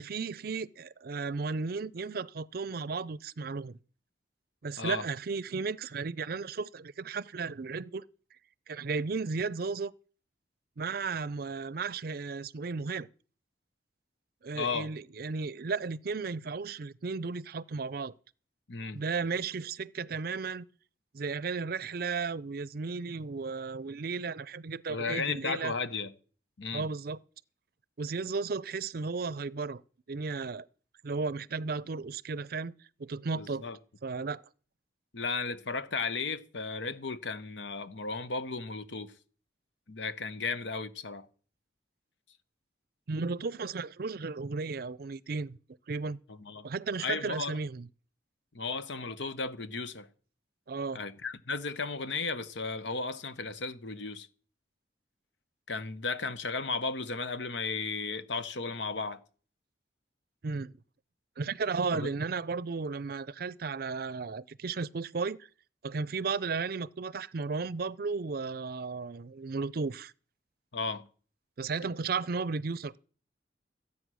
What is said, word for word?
في في آه، مغنيين ينفع تحطهم مع بعض وتسمع لهم، بس لا، اه في في ميكس غريب. يعني انا شفت قبل كده حفله الريد بول، كانوا جايبين زياد زازا مع م- مع شه- اسمه ايه، مهاب. آه، اه ال- يعني لا، الاتنين ما ينفعوش الاتنين دول يتحطوا مع بعض. امم ده ماشي في سكة تماما، زي أغاني الرحلة ويا زميلي و- والليلة. أنا بحب جدا أغنية الاغاني الليلة. بتاعته هاديه. اه امم بالظبط. وزياد زازا تحس إن هو هايبرة الدنيا، اللي هو محتاج بقى ترقص كده، فاهم، وتتنطط، بالظبط. فلا. لا، انا اللي اتفرجت عليه في ريد بول كان آه، مروان بابلو ومولوتوف. ده كان جامد قوي بصراحه. مولوتوف ما سمعتلوش غير أغنية أو أغنيتين تقريبا، هما- وحتى مش ايوه، ما فاكر هو أساميهم. ما هو اصلا مولوتوف ده بروديوسر. اه. آه، نزل كام اغنيه بس، آه، هو اصلا في الاساس بروديوسر. كان ده كان شغال مع بابلو زمان قبل ما يقطعوا الشغل مع بعض. امم انا فاكر، اه طب لان انا برضو لما دخلت على ابلكيشن سبوتيفاي، فكان في بعض الاغاني مكتوبه تحت مروان بابلو و- ومولوتوف. اه فساعتها ما كنتش عارف ان هو بروديوسر.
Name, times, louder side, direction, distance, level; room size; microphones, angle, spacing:
voice 1, 0.0-3.8 4.6-8.0 8.7-9.9 10.8-13.1 14.4-18.1 18.9-20.7 21.1-25.7 26.7-27.2 28.0-29.8 30.1-30.6 31.0-32.7 33.0-33.6 34.0-34.4 43.1-45.6 45.9-46.2 46.6-47.9 50.7-51.0 60.4-60.7 61.4-65.4 65.8-70.1 71.6-73.0, right 4 dB, 55° right, 0.5 m, -34 dB
voice 2, 14.5-14.9 18.7-19.0 24.9-26.1 26.6-26.9 33.3-33.8 35.1-39.1 39.9-41.3 46.3-46.7 47.0-47.6 48.5-50.1 50.9-54.3 55.7-59.2 61.9-62.1 70.7-71.1, left 4 dB, 85° left, 1.0 m, -35 dB
14.5 x 8.6 x 6.2 m
head